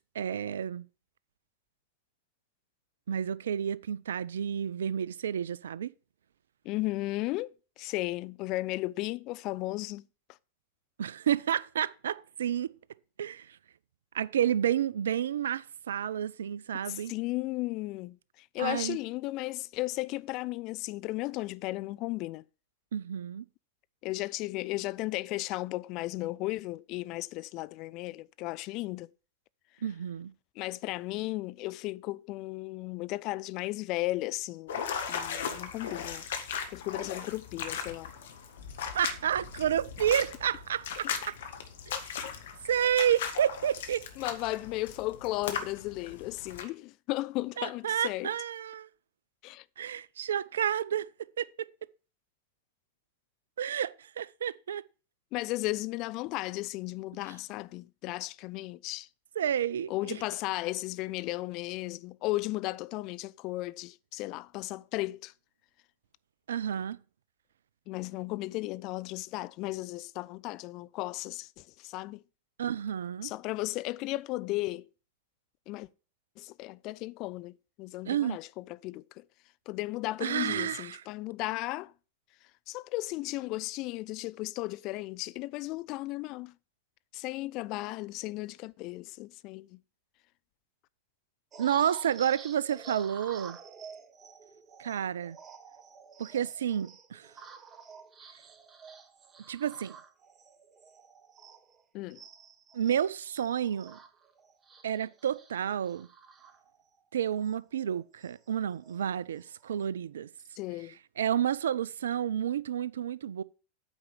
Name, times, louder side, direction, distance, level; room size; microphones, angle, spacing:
voice 1, 0.1-0.8 3.1-5.9 11.0-12.7 13.2-13.6 14.1-17.1 18.6-19.0 22.9-23.5 29.8-30.3 38.9-41.1 42.0-42.1 42.7-44.1 47.6-48.9 49.8-51.1 51.4-51.7 53.6-54.8 59.4-59.9 66.5-67.0 72.6-73.3 78.1-78.4 80.2-81.0 91.6-93.6 94.8-95.4 96.2-97.3 99.5-100.0 102.7-104.0 104.8-106.1 107.1-110.3 111.2-113.4, right 9 dB, 65° right, 0.3 m, -30 dB
voice 2, 6.6-10.0 16.9-22.5 24.0-29.1 30.6-34.8 35.1-36.2 36.7-38.1 41.9-42.3 44.2-48.3 49.4-49.7 55.3-59.1 59.9-65.3 67.9-72.2 73.2-74.9 75.7-75.9 76.4-79.2 79.7-81.9 82.7-86.5 87.1-89.8 101.9-102.2 110.5-111.0, left 19 dB, 40° left, 0.4 m, -35 dB
sound 1, 34.7-46.6, left 7 dB, 60° left, 1.3 m, -38 dB
sound 2, 91.5-101.8 102.1-107.0 107.4-107.6 107.9-109.0 109.4-109.9, right 6 dB, 25° right, 1.0 m, -50 dB
8.8 x 5.0 x 7.3 m
figure-of-eight pair, 90°, 0 cm